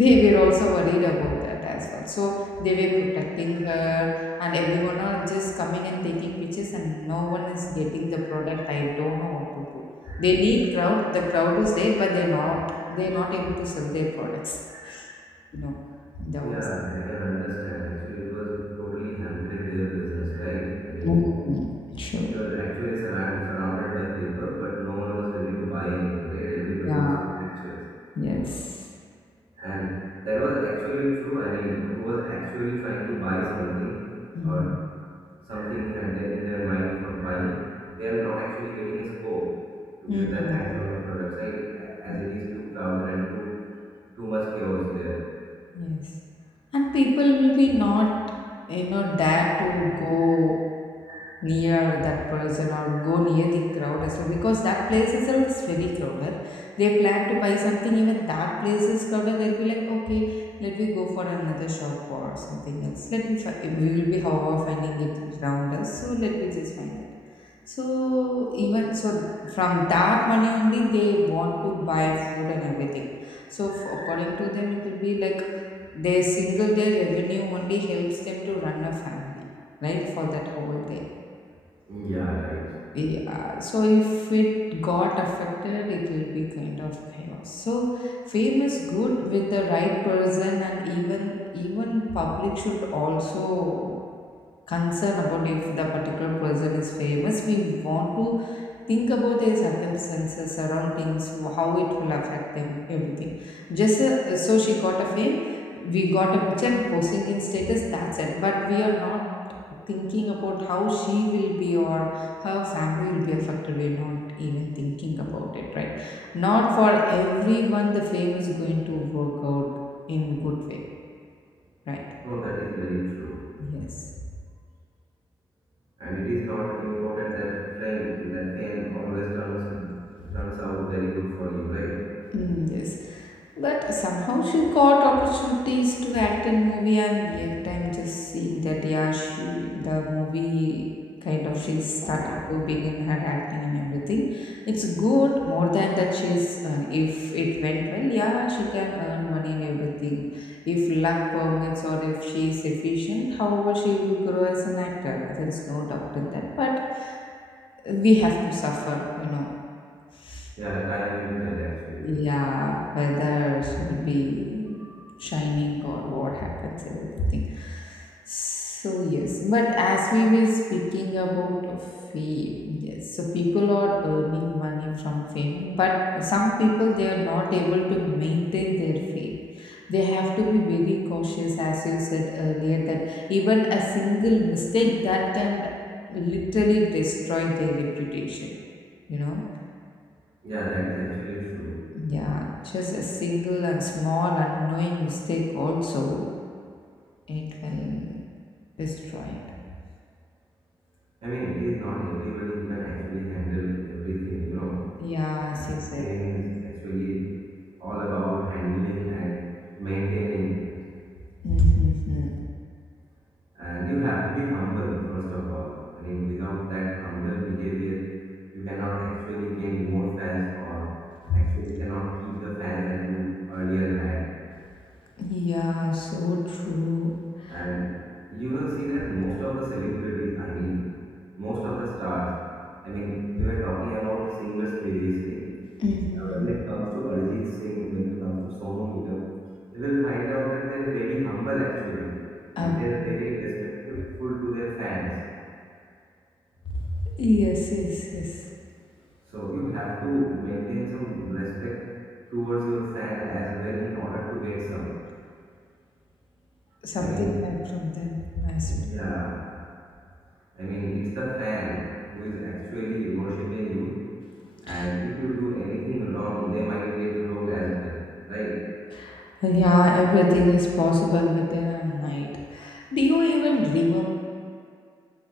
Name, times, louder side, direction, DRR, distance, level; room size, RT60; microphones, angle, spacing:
voice 1, 0.0-9.8 10.2-12.6 12.9-14.6 14.8-15.1 15.5-15.7 16.2-16.6 21.0-21.6 21.9-22.3 26.8-27.2 28.2-28.7 34.3-34.8 40.1-40.7 42.1-42.2 45.7-46.0 46.7-48.1 48.7-50.6 51.4-67.1 67.7-75.4 75.9-79.4 79.8-81.0 82.9-94.0 94.7-109.2 109.9-119.7 120.1-120.8 121.9-122.0 123.6-123.9 132.3-140.8 141.2-142.2 142.5-157.2 157.8-159.5 160.2-160.5 162.0-164.8 165.2-171.8 172.1-179.3 179.6-185.7 186.1-188.5 189.1-189.4 191.9-196.3 197.3-198.1 198.8-199.4 205.0-206.1 211.4-212.3 221.3-221.4 225.2-227.1 227.4-227.6 235.8-236.6 242.6-243.1 247.2-248.4 256.8-258.8 264.4-264.8 268.9-274.0, left 2 dB, 70° left, 0 dB, 0.4 m, -25 dB
voice 2, 3.4-3.7 4.6-4.7 7.3-7.4 8.1-8.4 10.0-10.3 11.2-11.4 12.7-13.0 14.7-15.0 16.4-21.2 22.3-27.8 29.6-34.0 34.4-34.7 35.5-37.6 37.9-39.5 40.0-43.5 44.2-45.2 50.2-50.3 51.0-51.3 52.9-53.0 53.7-54.0 63.8-63.9 64.6-64.7 73.7-73.9 81.9-82.8 122.2-123.4 126.0-132.0 142.0-142.6 143.1-143.2 160.6-162.1 164.8-165.0 190.4-191.9 201.2-204.9 205.5-207.3 207.8-209.4 209.8-210.7 213.5-218.1 218.5-224.2 227.5-228.0 228.3-230.9 231.4-232.4 232.8-235.5 236.1-239.2 239.7-242.2 242.6-245.2 249.3-251.9 252.3-255.0 257.0-257.4 258.6-259.4 260.5-264.0 264.6-268.6, right 1 dB, 90° right, -8 dB, 0.8 m, -29 dB
3.5 x 2.4 x 2.2 m, 2.2 s
cardioid pair, 75°, 9 cm